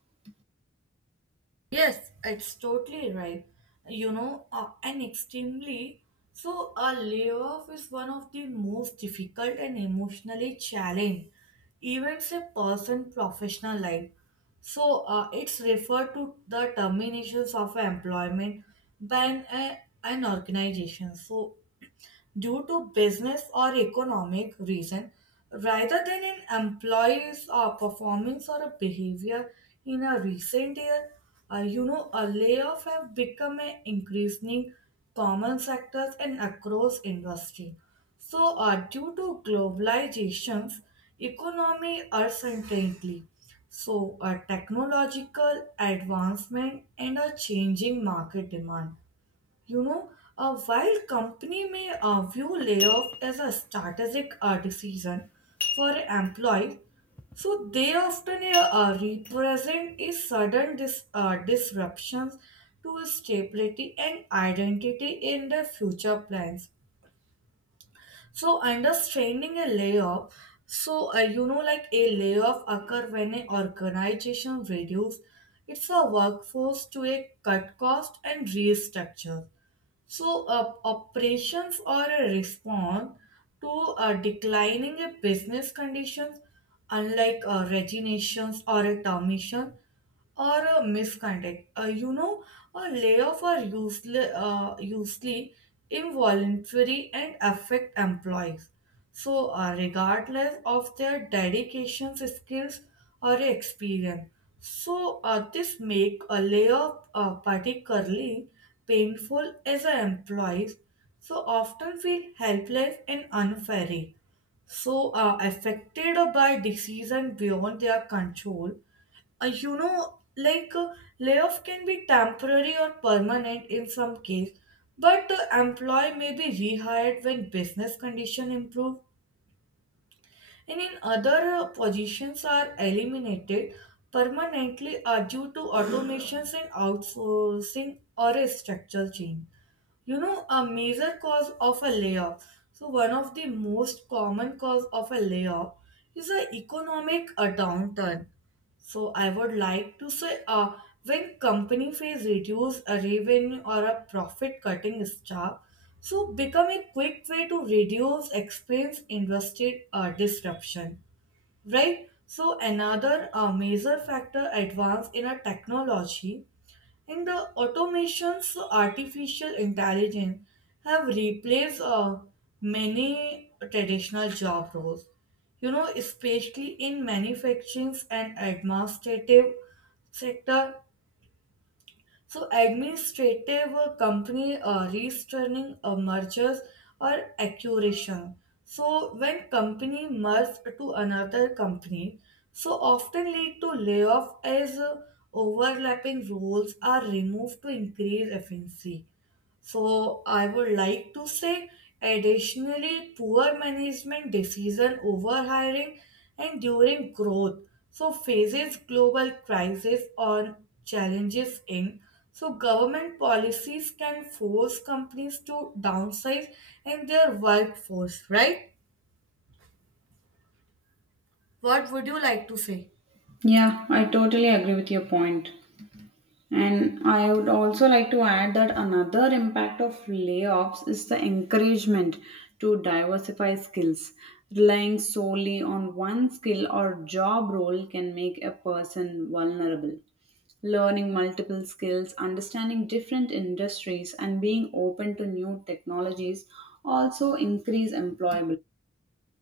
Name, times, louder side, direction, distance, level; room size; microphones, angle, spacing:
voice 1, 1.7-3.4 3.9-6.0 6.4-11.3 11.8-14.1 14.6-18.6 19.0-21.5 22.3-25.1 25.5-29.5 29.9-31.1 31.5-34.7 35.2-37.8 38.3-40.8 41.2-43.2 43.7-49.0 49.7-55.3 55.8-56.8 57.4-62.4 62.8-66.7 68.1-75.2 75.7-79.5 80.1-83.2 83.6-86.4 86.9-89.8 90.4-95.5 95.9-98.6 99.2-102.8 103.2-104.3 104.6-108.5 108.9-110.7 111.3-114.1 114.7-118.8 119.4-124.5 125.0-129.0 130.4-133.9 134.1-139.5 140.1-142.4 142.8-145.7 146.2-148.3 148.9-155.6 156.0-161.0 161.6-166.4 167.1-170.4 170.8-172.3 172.6-175.0 175.6-179.6 180.1-180.8 182.3-186.7 187.0-188.4 188.7-192.2 192.6-199.0 199.7-201.7 202.0-206.0 206.4-207.6 208.0-210.6 210.9-212.0 212.4-218.7 221.6-222.9, right 3 dB, 75° right, 0.9 m, -27 dB
sound 1, 51.9-52.1 52.6-53.4 55.6-56.3 56.6-56.7 57.2-57.4 58.5-59.3 59.9-60.0, left 6 dB, 10° left, 0.5 m, -30 dB
voice 2, 223.4-226.1 226.5-240.0 240.6-248.6, right 1 dB, 30° right, 0.8 m, -25 dB
2.3 x 2.2 x 2.5 m
head